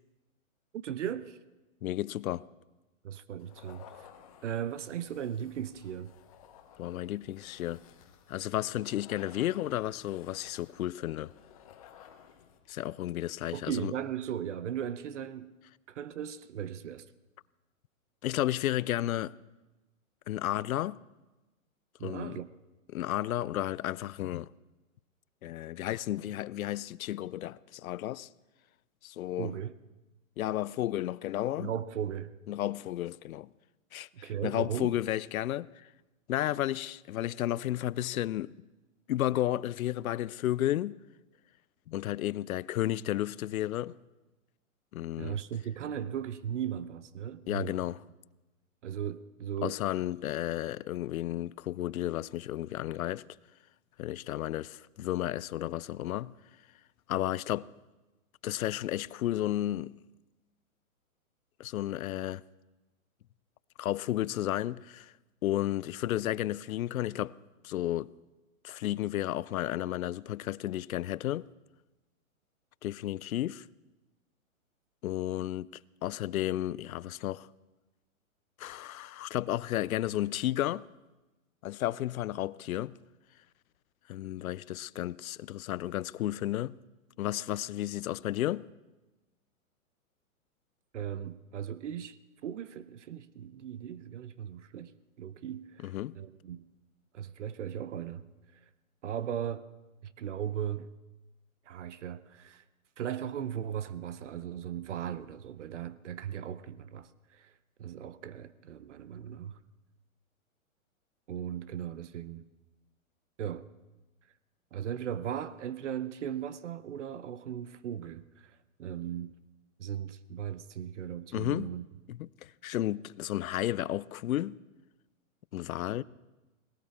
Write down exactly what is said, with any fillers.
Gut, und dir? Mir geht's super. Das freut mich zu hören. Äh, was ist eigentlich so dein Lieblingstier? Boah, mein Lieblingstier. Also was für ein Tier ich gerne wäre oder was so, was ich so cool finde. Ist ja auch irgendwie das Gleiche. Okay, Also sagen wir es so, ja, wenn du ein Tier sein könntest, welches wärst du? ich glaube, ich wäre gerne ein Adler. So Ein ein, Adler. ein Adler oder halt einfach ein, äh, wie heißen, wie, hei- wie heißt die Tiergruppe da, des Adlers? So, Vogel. ja, aber Vogel noch genauer. Raubvogel. Ein Raubvogel, genau. Ein Okay, warum? Raubvogel wäre ich gerne. Naja, weil ich, weil ich dann auf jeden Fall ein bisschen übergeordnet wäre bei den Vögeln und halt eben der König der Lüfte wäre. Mm, Ja, stimmt. Hier kann halt wirklich niemand was, ne? ja, So, genau. also, so, Außer ein, äh, irgendwie ein Krokodil, was mich irgendwie angreift, wenn ich da meine Würmer esse oder was auch immer. Aber ich glaube, das wäre schon echt cool, so ein, so ein äh, Raubvogel zu sein. Und ich würde sehr gerne fliegen können. Ich glaube, so fliegen wäre auch mal einer meiner Superkräfte, die ich gern hätte. Definitiv. Und außerdem, ja, was noch? Ich glaube auch sehr gerne so ein Tiger. Also es wäre auf jeden Fall ein Raubtier, ähm, weil ich das ganz interessant und ganz cool finde. Und was, was, wie sieht's aus bei dir? ähm, also ich, Vogel finde find find ich, die, die Idee ist gar nicht mal so schlecht, low-key. Mhm. Ähm, also vielleicht wäre ich auch einer. Aber ich glaube, ja, ich wäre vielleicht auch irgendwo was im Wasser, also so ein Wal oder so, weil da, da kann ja auch niemand was. Das ist auch geil, äh, meiner Meinung nach. Und genau, deswegen, ja. Also entweder war, entweder ein Tier im Wasser oder auch ein Vogel. Ähm, sind beides ziemlich geile Optionen, meiner Meinung Mhm. nach. Mhm. Stimmt, so ein Hai wäre auch cool. Ein Wal.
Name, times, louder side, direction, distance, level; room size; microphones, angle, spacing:
voice 1, 0.7-1.4 3.0-4.1 4.4-6.1 13.5-15.6 15.9-17.1 22.0-22.5 29.4-29.7 31.6-32.3 34.1-35.0 45.2-47.8 48.8-49.8 90.9-92.2 92.4-96.7 97.1-98.3 98.5-98.7 99.0-99.7 100.0-100.9 101.7-102.6 103.0-109.6 111.3-112.4 113.4-113.7 114.7-119.4 119.8-121.9, right 9 dB, 60° right, 0.7 m, -37 dB
voice 2, 1.8-2.5 6.8-7.8 8.3-11.3 12.7-13.9 18.2-19.4 20.3-21.0 22.0-22.4 22.9-24.5 25.4-28.3 29.0-29.5 30.4-31.7 32.5-33.5 33.9-35.9 36.3-38.5 39.1-41.0 41.9-44.0 44.9-45.4 47.5-48.0 49.6-53.3 54.0-56.4 57.1-57.7 58.4-60.0 61.6-62.4 63.8-65.1 65.4-67.4 67.6-68.1 68.6-71.5 72.8-73.7 75.0-75.7 76.0-77.5 78.6-80.9 81.6-83.0 84.1-86.8 87.2-88.7 95.8-96.2 121.3-121.7 122.1-124.6 125.5-126.0, left 13 dB, 80° left, 0.5 m, -32 dB
sound 1, 3.4-12.7, left 9 dB, 25° left, 0.8 m, -56 dB
18.5 x 18.0 x 3.5 m
hypercardioid pair, 160°, 42 cm